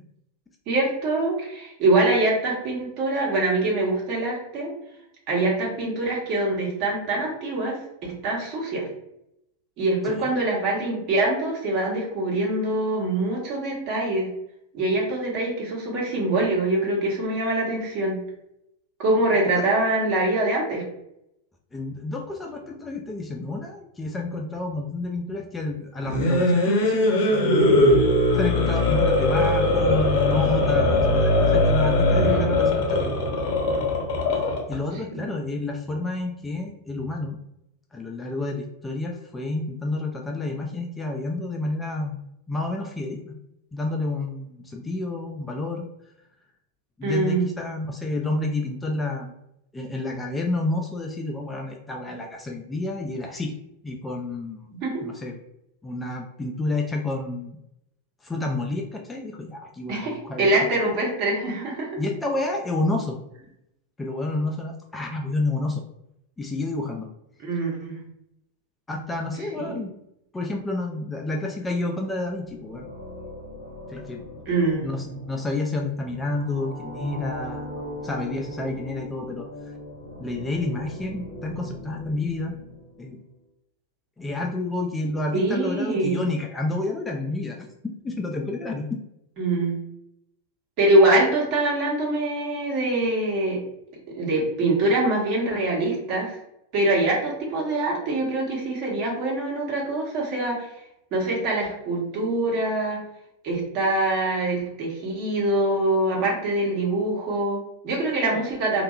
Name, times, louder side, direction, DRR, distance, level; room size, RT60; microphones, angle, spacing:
voice 1, 0.7-4.7 5.3-7.8 8.2-8.9 9.8-14.3 14.7-18.2 19.0-20.8 32.1-32.5 35.1-35.2 47.0-47.5 54.8-55.0 59.9-62.0 67.4-68.0 69.6-69.7 74.5-74.8 85.3-86.2 89.4-89.7 90.8-93.6 94.1-96.3 96.7-100.7 101.1-103.0 103.4-108.8, right 2 dB, 40° right, -3 dB, 1.0 m, -24 dB
voice 2, 21.7-27.7 28.3-33.1 34.4-37.4 37.9-42.2 42.5-43.3 43.7-45.9 47.0-49.3 49.7-53.5 53.8-54.7 55.0-55.3 55.8-57.6 58.2-60.7 62.0-63.2 64.0-65.8 66.4-67.1 68.9-69.9 70.3-72.9 73.9-74.5 74.8-79.5 80.2-82.5 83.0-83.2 84.2-87.7 88.0-89.0, left 2 dB, 10° left, 1 dB, 0.3 m, -30 dB
sound 1, 26.0-34.8, left 2 dB, 45° left, 0.8 m, -20 dB
sound 2, 72.1-83.3, left 1 dB, 85° right, 0.6 m, -39 dB
2.7 x 2.2 x 2.3 m, 0.83 s
figure-of-eight pair, 90°, 0 cm